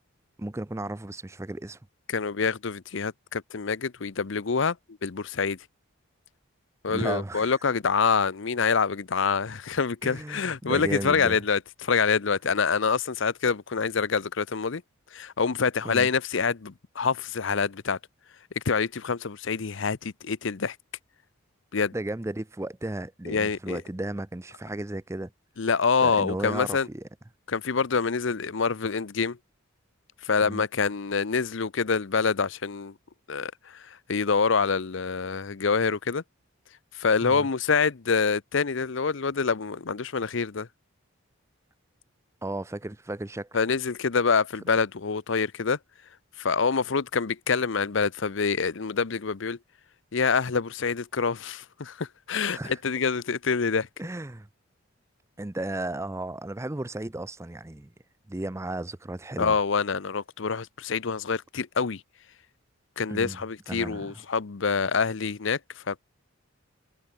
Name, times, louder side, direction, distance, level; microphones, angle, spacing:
voice 1, 0.4-1.8 6.9-7.5 10.0-11.4 15.8-16.1 21.9-25.3 26.0-27.0 30.4-30.6 37.2-37.5 42.4-43.5 52.5-52.8 54.0-54.5 55.4-57.9 58.3-59.6 63.1-63.4 63.7-64.1, right 1 dB, 15° right, 0.5 m, -34 dB
voice 2, 2.1-4.8 5.0-5.6 6.8-14.8 15.1-18.0 18.6-20.8 21.7-21.9 23.3-23.8 25.6-26.9 27.5-29.4 30.2-32.9 33.3-36.2 36.9-40.7 43.5-45.8 46.4-49.6 50.1-53.9 59.4-62.0 63.0-66.0, left 5 dB, 60° left, 0.7 m, -26 dB
head